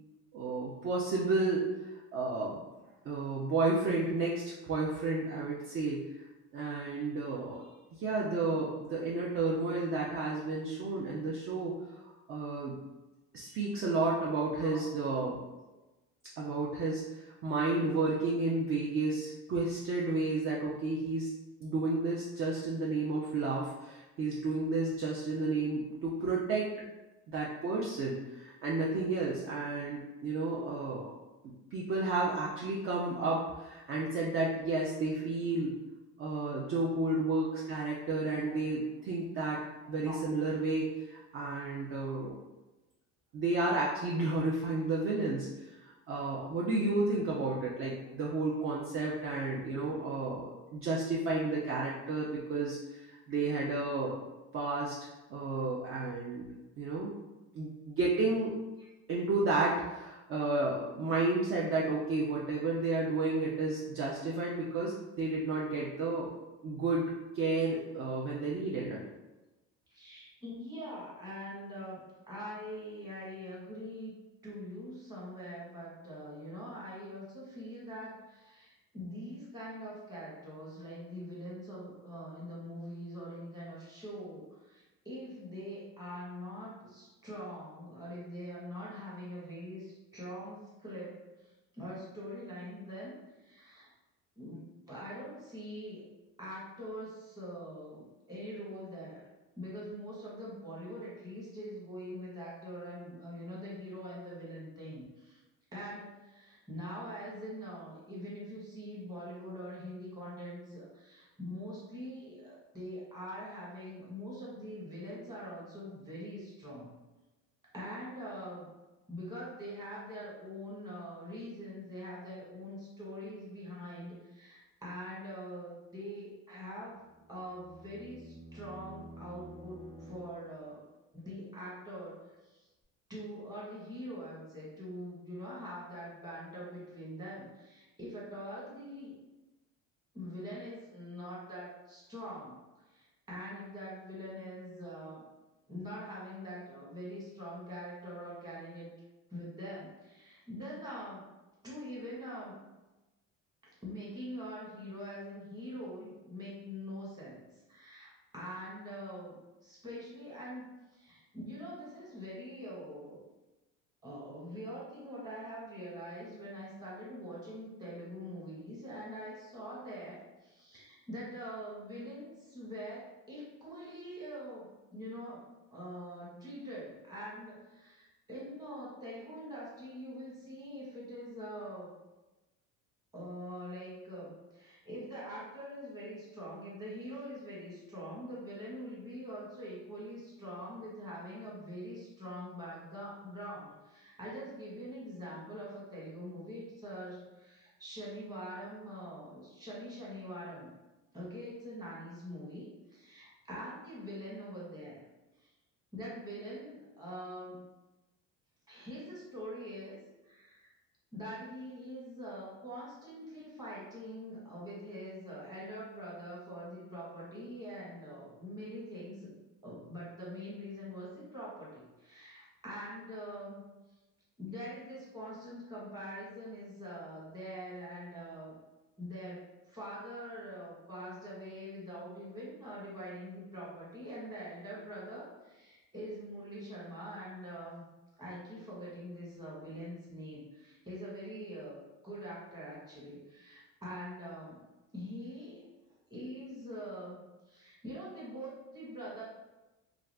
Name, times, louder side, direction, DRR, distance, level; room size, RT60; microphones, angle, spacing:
voice 1, 0.3-1.7 2.1-2.6 3.0-6.2 6.5-7.6 7.9-11.8 12.3-12.8 13.3-15.4 16.4-21.3 21.6-26.7 27.3-31.1 31.4-35.7 36.2-39.6 39.9-42.3 43.3-45.7 46.1-54.2 54.5-56.5 56.8-57.1 57.5-58.5 59.1-66.3 66.6-69.0, right 3 dB, 45° right, -4 dB, 0.5 m, -32 dB
voice 2, 69.9-72.0 72.3-74.1 74.4-93.9 94.4-94.6 94.9-96.0 96.4-99.2 99.5-105.4 105.7-116.9 117.7-118.7 119.1-127.0 127.3-130.8 131.1-132.1 132.4-132.7 133.1-139.1 140.1-142.6 142.9-145.2 145.7-148.9 149.3-151.2 151.6-152.6 153.6-163.2 164.0-175.4 175.7-181.9 183.1-200.7 201.1-205.0 205.4-205.5 205.9-207.7 208.7-210.7 211.1-219.3 219.6-223.6 224.4-228.6 229.0-237.8 238.2-241.8 242.0-244.7 244.9-245.7 246.1-247.2 247.5-249.2, equal, 15° right, -6 dB, 1.3 m, -44 dB
sound 1, 126.9-130.8, right 1 dB, 10° left, 0.5 m, -51 dB
2.4 x 2.4 x 3.3 m, 1.1 s
cardioid pair, 110°, 31 cm